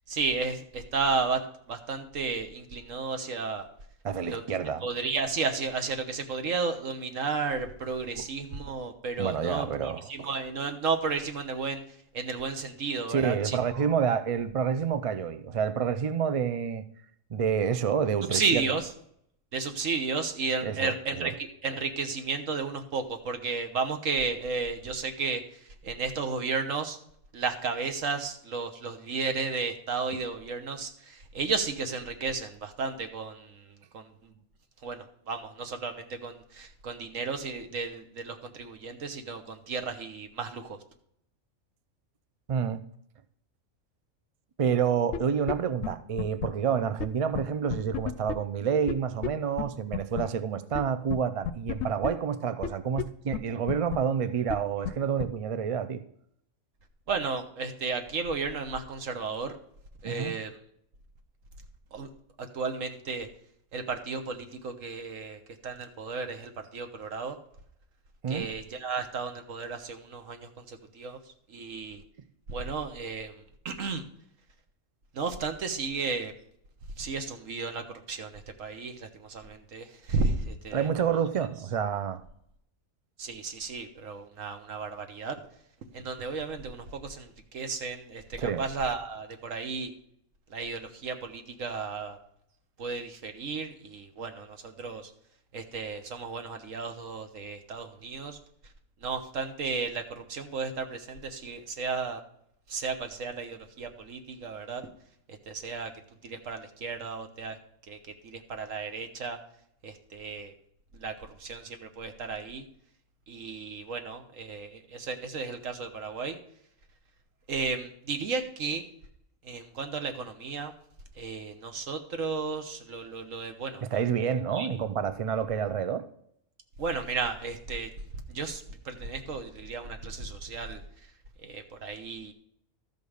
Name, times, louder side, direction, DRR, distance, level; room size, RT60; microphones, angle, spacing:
voice 1, 0.1-1.4 1.7-3.7 4.2-4.4 4.8-11.8 12.1-13.9 18.2-18.9 19.5-27.0 27.3-34.3 34.8-40.8 57.1-59.6 60.0-60.6 61.9-62.1 62.4-63.3 63.7-67.4 68.3-72.0 72.5-74.0 75.1-76.3 77.0-81.2 83.2-85.4 85.9-89.9 90.5-92.2 92.8-95.1 95.5-98.4 99.0-102.2 102.7-104.8 105.3-105.9 106.2-107.6 107.9-108.0 108.2-109.4 109.8-110.5 110.9-112.6 113.3-116.4 117.5-118.9 119.4-120.7 121.1-124.1 124.5-124.7 126.8-127.9 128.3-130.8 131.4-132.3, right 4 dB, 70° right, 7 dB, 1.4 m, -33 dB
voice 2, 4.0-4.8 8.2-8.3 9.2-10.3 13.1-16.8 17.3-18.6 20.6-21.3 42.5-42.8 44.6-56.0 60.0-60.3 68.2-68.5 80.7-82.2 88.4-88.6 123.9-126.1, right 7 dB, 55° right, 11 dB, 0.3 m, -28 dB
sound 1, 45.1-45.2 45.5-45.6 45.8-45.9 46.2-46.5 47.0-47.1 47.3-47.4 47.7-48.3 48.9-49.0 49.2-49.3 49.6-49.7 49.9-50.2 50.7-50.8 51.1-51.2 51.4-52.1 52.6-52.7 53.0-53.1 53.3-53.4 53.7-54.0 54.5-54.6 54.8-54.9 55.2-55.3, left 10 dB, 65° left, 0.8 m, -30 dB
13.0 x 5.3 x 6.4 m, 0.70 s
omnidirectional pair, 1.4 m